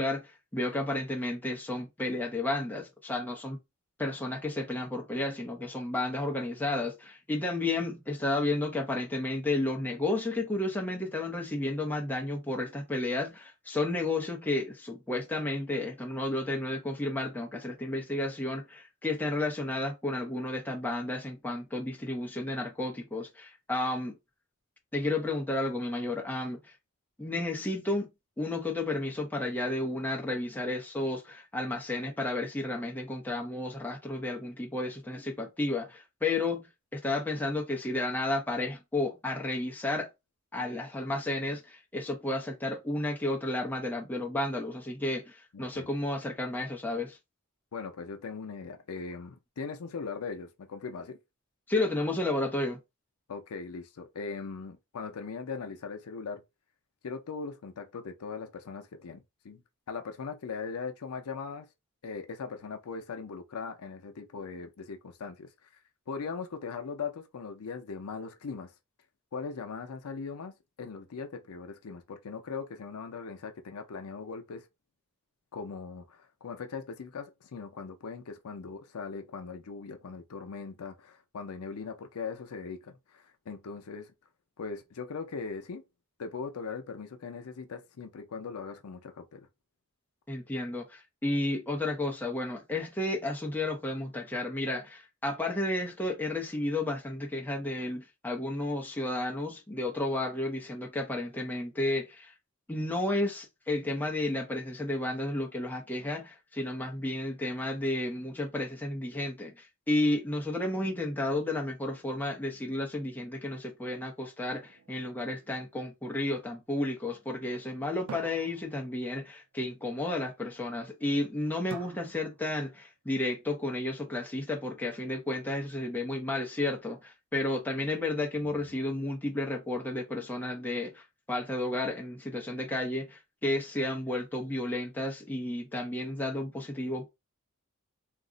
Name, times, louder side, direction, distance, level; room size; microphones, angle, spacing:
voice 1, 0.0-3.6 4.0-24.2 24.9-26.7 27.2-28.1 28.4-40.1 40.5-47.2 51.7-52.8 90.3-102.3 102.7-137.1, left 2 dB, 10° left, 0.6 m, -32 dB
voice 2, 45.5-45.9 47.7-51.2 53.3-56.4 57.0-59.6 59.9-61.7 62.0-65.7 66.1-68.7 69.3-74.7 75.5-84.1 84.6-85.8 86.2-89.5 128.4-128.5, left 5 dB, 85° left, 0.5 m, -40 dB
sound 1, 114.4-116.0 118.1-119.5 121.7-122.8, right 5 dB, 80° right, 0.4 m, -48 dB
2.4 x 2.0 x 3.7 m
head